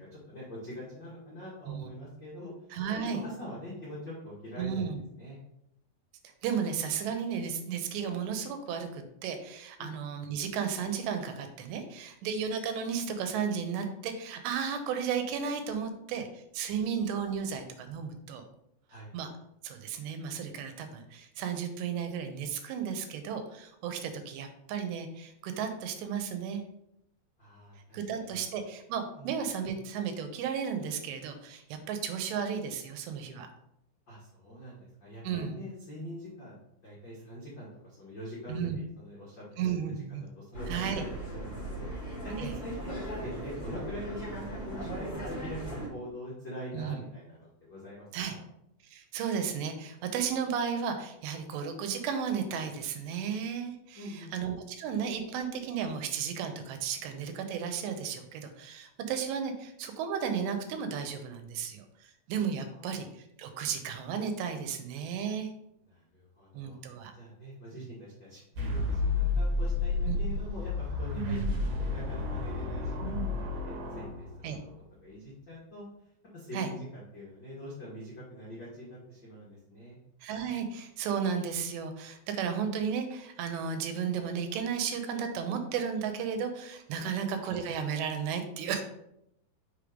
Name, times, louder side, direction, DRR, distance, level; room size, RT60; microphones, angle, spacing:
voice 1, 0.0-2.5 2.9-4.9 5.1-5.4 9.8-9.9 18.9-19.1 27.4-28.5 29.1-29.3 34.1-39.8 40.1-48.4 53.9-54.4 62.7-62.9 65.9-66.8 67.1-71.4 71.7-74.6 75.0-75.8 76.3-80.0 87.0-87.1, left 1 dB, 70° left, -7 dB, 1.0 m, -44 dB
voice 2, 2.7-3.2 4.6-5.0 6.4-18.4 19.1-19.3 19.6-26.6 27.9-33.5 35.2-35.6 38.5-38.8 39.6-40.3 40.7-41.0 42.4-42.5 46.7-47.0 48.1-48.3 48.9-61.9 62.3-65.5 66.5-67.1 67.8-67.9 70.1-70.2 71.2-71.5 73.0-73.3 74.4-74.6 76.5-76.7 80.2-88.8, right 7 dB, 85° right, 7 dB, 3.0 m, -34 dB
sound 1, 40.5-45.9, right 1 dB, 35° left, 0.6 m, -38 dB
sound 2, 68.6-74.7, left 3 dB, 70° right, 3.0 m, -31 dB
6.4 x 3.4 x 5.0 m, 0.78 s
omnidirectional pair, 4.8 m